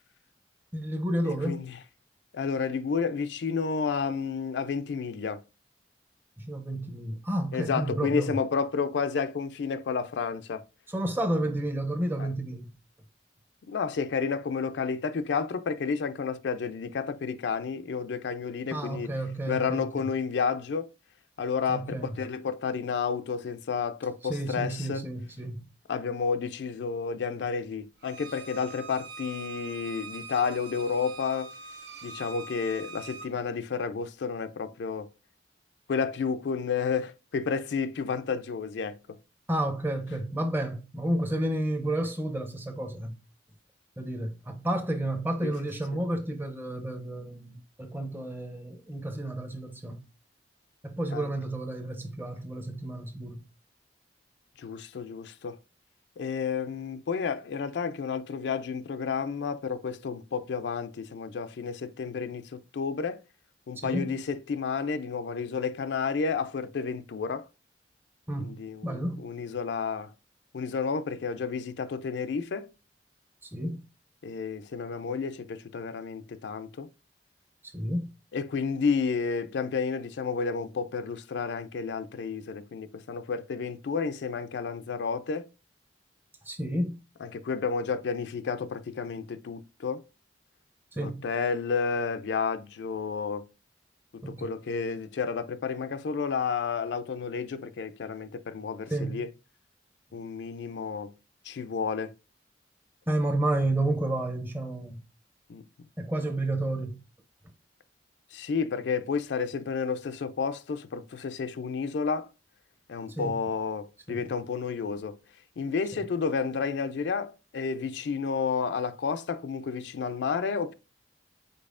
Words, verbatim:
In Liguria E dove? quindi, allora, Liguria vicino a, mm, a Ventimiglia. Vicino a Ventimiglia. Ah, ok, quindi Esatto, quindi proprio... siamo proprio quasi al confine con la Francia. Sono stato a Ventimiglia, ho dormito a Eh, Ventimiglia. No, sì, è carina come località, più che altro perché lì c'è anche una spiaggia dedicata per i cani. Io ho due cagnoline, Ah, ok, quindi ok, ok, verranno ok. con noi in viaggio. Allora, Ok. per poterle portare in auto senza troppo Sì, sì, sì, stress, sì, sì. abbiamo deciso di andare lì. Anche perché da altre parti d'Italia o d'Europa, diciamo che la settimana di Ferragosto non è proprio quella più con eh, quei prezzi più vantaggiosi, ecco. Ah, ok, ok, va bene. Ma comunque se vieni pure al sud è la stessa cosa, eh. Per dire, a parte che, a parte che Sì, non sì, riesci a sì. muoverti per, per- per quanto è incasinata la situazione. E poi Ah, sicuramente troverai i prezzi più alti quella settimana, sicuro. giusto, giusto. Ehm, poi eh, in realtà anche un altro viaggio in programma, però questo un po' più avanti, siamo già a fine settembre, inizio ottobre, un paio di Sì? settimane di nuovo alle Isole Canarie a Fuerteventura, Mm, quindi un- bello? un'isola un'isola nuova perché ho già visitato Tenerife Sì, e insieme a mia moglie ci è piaciuta veramente tanto. sì. E quindi eh, pian pianino diciamo vogliamo un po' perlustrare anche le altre isole, quindi quest'anno Fuerteventura insieme anche a Lanzarote, Sì, anche qui abbiamo già pianificato praticamente tutto, sì, hotel, viaggio, tutto ok. quello che c'era da preparare, manca solo la- l'auto a noleggio perché chiaramente per Sì. muoversi lì un minimo ci vuole. Eh, ma ormai dovunque vai, diciamo, è quasi obbligatorio. Sì, perché poi stare sempre nello stesso posto, soprattutto se sei su un'isola, è un Sì, po'... sì, diventa un po' noioso. sì. Invece tu dove andrai in Algeria? È vicino alla costa, comunque vicino al mare? O...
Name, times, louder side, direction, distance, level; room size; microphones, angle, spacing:
voice 1, 0.7-1.6 6.4-8.4 10.9-12.7 18.7-20.1 21.7-22.2 24.3-25.7 39.5-43.2 44.0-50.0 50.8-53.5 63.8-64.1 68.3-69.3 73.4-73.8 77.6-78.1 86.4-87.0 90.9-91.3 94.2-94.5 98.9-99.3 103.1-105.0 106.0-107.0 113.1-113.4 114.1-114.2 115.9-116.0, right 1 dB, 10° right, 0.6 m, -31 dB
voice 2, 1.2-1.8 2.3-5.4 7.5-10.6 12.2-12.3 13.7-19.1 19.5-20.9 21.4-25.0 25.9-31.5 32.0-35.1 35.9-39.2 45.4-45.5 51.1-51.3 54.6-55.6 56.2-63.2 63.7-67.5 68.4-70.1 70.5-72.7 74.2-76.9 78.3-85.5 87.2-90.0 91.0-93.5 94.1-99.3 100.1-101.1 101.4-102.1 105.5-105.6 108.3-112.3 112.9-115.2 115.6-120.7, left 5 dB, 70° left, 0.4 m, -31 dB
Bowed string instrument, 28.0-33.3, right 3 dB, 75° right, 0.8 m, -43 dB
5.3 x 4.1 x 2.4 m
head